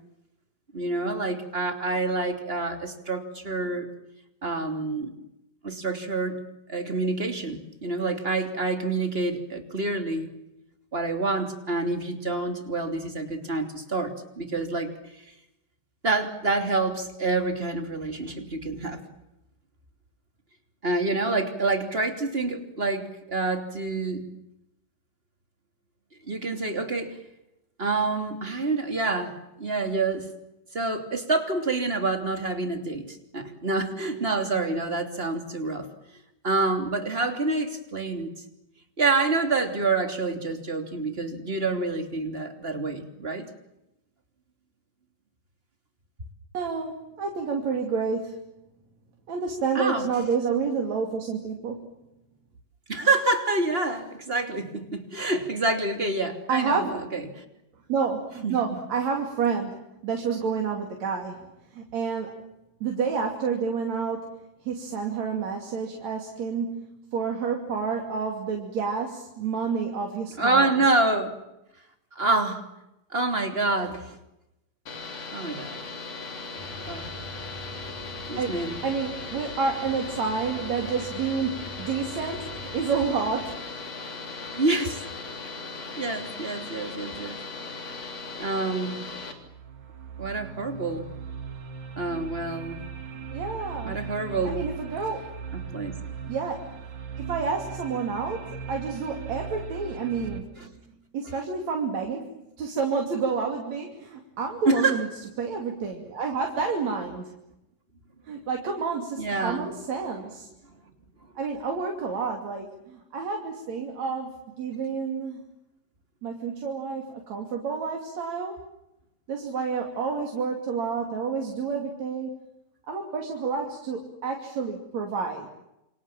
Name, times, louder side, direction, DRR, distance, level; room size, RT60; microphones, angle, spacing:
voice 1, 0.7-3.9 4.4-5.1 5.6-6.4 6.7-10.3 10.9-14.9 16.0-19.0 20.8-24.2 26.3-27.2 27.8-30.3 30.7-35.9 36.4-38.3 39.0-43.4 49.7-50.1 52.9-57.4 58.4-58.5 70.4-71.4 72.1-72.6 73.1-74.2 75.3-75.8 76.9-77.1 78.3-78.8 84.5-85.0 86.0-87.4 88.4-89.0 90.2-91.1 92.0-92.8 93.8-94.6 95.5-95.9 100.6-100.7 101.3-101.4 104.7-105.0 109.2-109.6, right 3 dB, 20° right, 5 dB, 2.9 m, -27 dB
voice 2, 46.5-48.4 49.3-51.9 56.5-57.0 57.9-62.3 62.8-64.3 64.6-70.7 78.4-78.5 78.8-83.6 93.3-94.0 94.4-95.3 96.3-96.7 97.2-100.6 101.1-105.1 105.4-107.4 108.3-110.5 111.4-115.4 116.2-118.6 119.3-122.4 122.9-125.5, right 5 dB, 55° right, 1 dB, 3.8 m, -29 dB
sound 1, 74.9-89.3, left 3 dB, 50° left, 4.3 m, -38 dB
sound 2, 76.6-83.6, equal, 85° left, 7.9 m, -44 dB
sound 3, 88.4-88.5 89.0-100.4, right 6 dB, 75° right, 4.6 m, -39 dB
28.0 x 26.5 x 7.4 m, 0.89 s
omnidirectional pair, 3.9 m